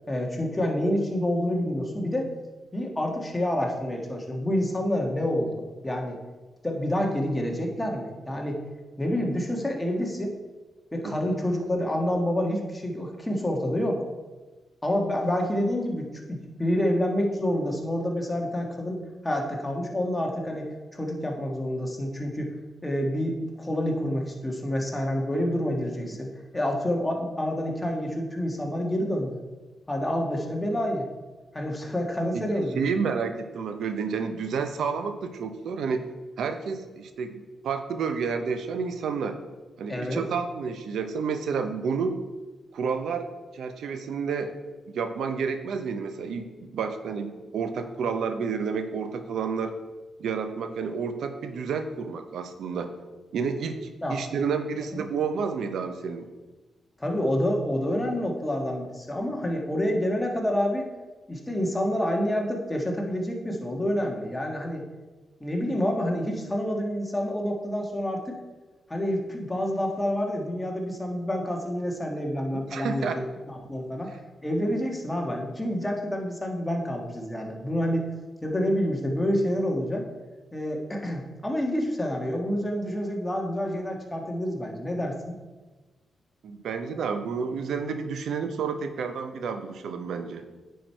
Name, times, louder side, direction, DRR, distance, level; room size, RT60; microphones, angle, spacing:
voice 1, 0.1-2.3 2.7-6.2 6.6-8.6 9.0-10.3 10.9-14.0 14.8-20.7 20.9-22.5 22.8-26.3 26.5-29.4 29.9-31.1 31.5-32.8 39.9-40.2 54.0-54.2 54.9-55.0 57.0-60.9 61.3-64.8 65.4-68.4 68.9-74.1 74.4-78.1 78.4-80.0 80.5-85.4, equal, 15° left, 0 dB, 1.6 m, -28 dB
voice 2, 32.3-36.0 36.4-39.4 39.8-42.2 42.7-43.3 43.5-44.5 44.9-46.4 46.7-49.7 50.2-52.9 53.3-56.3 72.7-73.2 86.4-90.4, right 5 dB, 80° right, 8 dB, 0.7 m, -30 dB
9.2 x 4.6 x 4.5 m, 1.2 s
cardioid pair, 70°, 0 cm